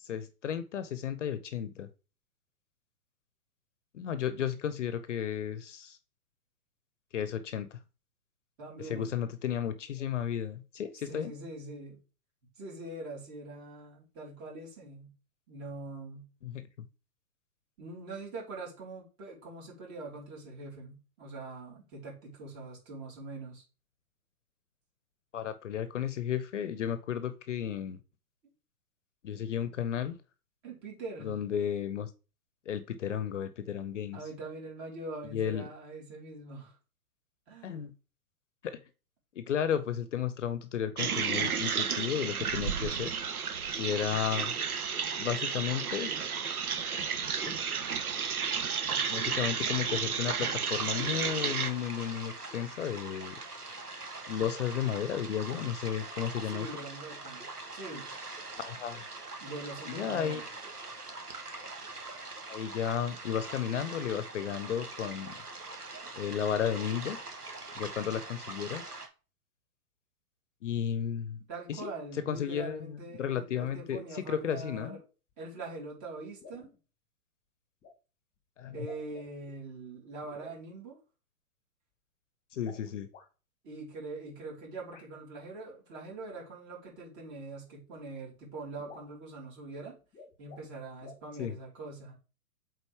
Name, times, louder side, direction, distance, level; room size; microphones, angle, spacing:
voice 1, 0.0-1.9 3.9-6.0 7.1-7.8 8.8-11.3 16.4-16.6 25.3-28.0 29.2-30.2 31.2-32.1 32.7-34.2 35.3-35.7 37.6-37.9 38.6-38.8 39.4-43.1 43.8-44.5 45.2-46.1 47.5-47.6 49.1-53.4 54.3-56.7 58.6-59.0 59.9-60.4 62.5-65.4 66.2-67.2 67.8-69.0 70.6-71.4 71.7-71.9 72.3-75.0 78.6-78.9 82.5-83.1 91.4-91.5, left 9 dB, 55° left, 0.7 m, -33 dB
voice 2, 8.6-9.1 11.0-12.0 12.6-15.1 15.5-16.3 17.8-23.6 30.6-31.4 34.1-36.8 37.5-37.9 56.5-57.4 57.7-58.1 59.4-60.5 71.5-75.0 75.4-76.7 78.7-81.0 83.6-90.0 90.4-92.1, right 3 dB, 30° right, 4.1 m, -43 dB
sound 1, 41.0-51.7, right 6 dB, 75° right, 1.0 m, -32 dB
sound 2, 50.6-69.1, right 3 dB, 90° right, 1.5 m, -43 dB
sound 3, 75.3-75.4 76.0-76.1 76.4-76.8 77.8-77.9 78.6-79.5 80.2-80.6 82.5-83.3 84.9-85.1 86.3-86.5 87.7-87.8 88.1-88.2 88.5-88.6 88.8-89.2 90.0-90.7 91.0-91.3, left 4 dB, 15° left, 1.3 m, -52 dB
8.1 x 4.1 x 3.4 m
figure-of-eight pair, 115°, 45 cm